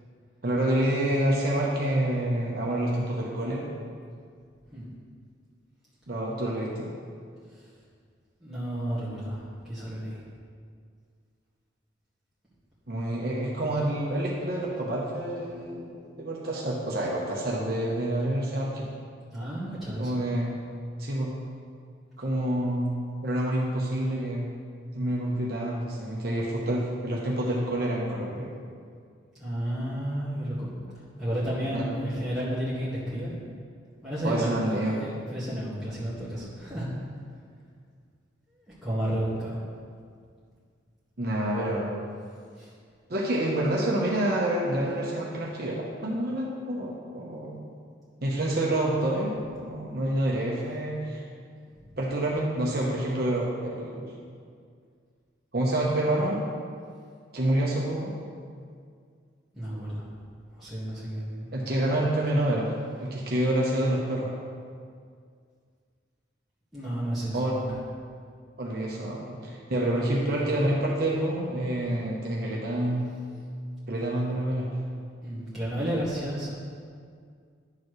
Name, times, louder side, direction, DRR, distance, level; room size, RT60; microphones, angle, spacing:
voice 1, 0.4-3.7 6.1-6.9 12.9-18.8 19.9-20.5 21.0-21.3 22.2-22.9 23.2-24.5 24.9-28.5 31.7-31.9 34.2-35.0 41.2-42.0 43.1-47.7 48.2-51.2 52.0-54.1 55.5-56.4 57.3-58.1 61.5-64.3 67.3-67.5 68.6-73.1 73.9-74.7, right 1 dB, 50° right, -4 dB, 1.1 m, -28 dB
voice 2, 8.4-10.3 19.3-20.3 29.4-30.7 31.2-33.3 34.0-36.9 38.8-39.6 42.6-42.7 51.8-51.9 59.5-60.1 60.5-61.5 66.7-67.8 75.2-76.5, equal, ahead, -13 dB, 1.8 m, -32 dB
10.5 x 7.1 x 3.3 m, 2.1 s
head